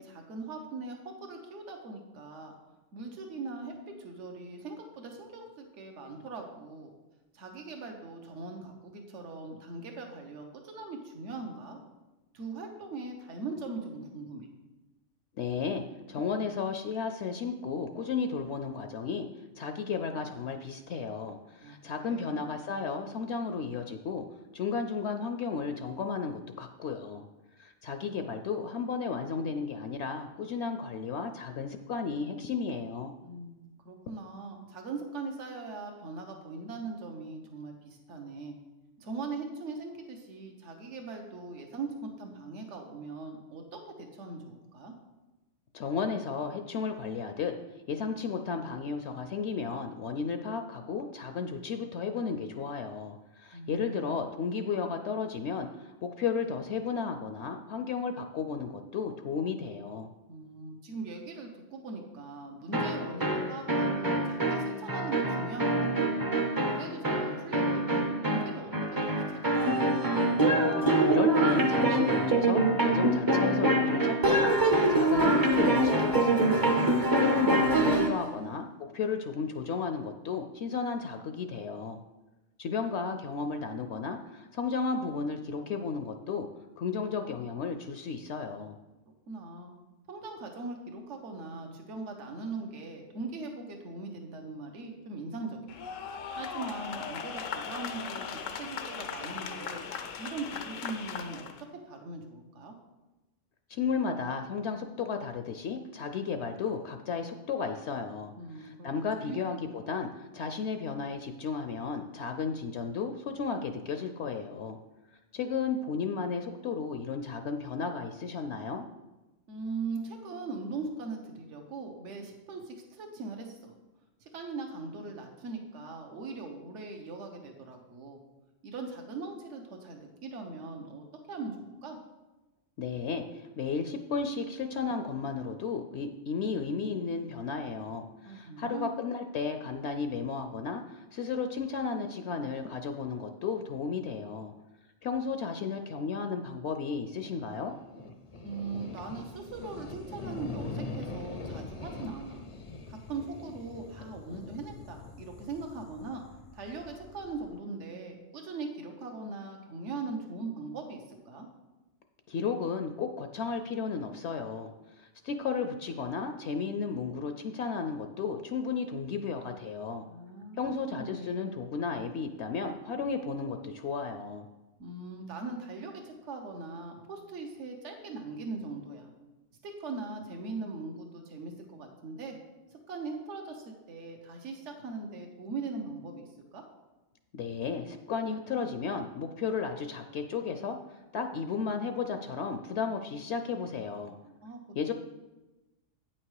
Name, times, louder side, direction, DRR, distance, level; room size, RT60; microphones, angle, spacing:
voice 1, 0.0-2.6 2.9-6.9 7.3-11.8 12.3-14.5 21.6-22.3 33.2-38.6 39.0-44.9 53.5-54.1 60.3-66.2 66.7-70.1 77.9-78.5 89.3-89.7 90.1-95.8 96.4-99.8 100.2-102.7 108.4-109.4 119.5-123.7 124.2-128.2 128.6-132.0 138.3-138.9 148.4-152.5 152.9-156.2 156.5-161.5 170.1-171.4 174.8-179.1 179.6-182.4 182.7-186.2 186.5-186.6 194.2-194.6, right 3 dB, 70° right, 3 dB, 1.3 m, -40 dB
voice 2, 15.4-19.3 19.6-24.2 24.5-27.3 27.6-33.1 45.7-47.6 47.9-60.1 71.1-82.0 82.6-86.5 86.8-88.7 103.7-114.8 115.3-118.8 132.8-144.5 145.0-147.7 162.3-170.1 170.6-174.5 187.3-194.1 194.8-194.9, left 5 dB, 70° left, 7 dB, 0.8 m, -34 dB
sound 1, 62.7-78.2, right 1 dB, 25° right, 0.6 m, -25 dB
sound 2, 95.7-101.6, left 6 dB, 90° left, 1.0 m, -38 dB
sound 3, 147.2-157.6, left 3 dB, 40° left, 0.5 m, -43 dB
8.8 x 5.9 x 4.7 m, 1.1 s
omnidirectional pair, 1.3 m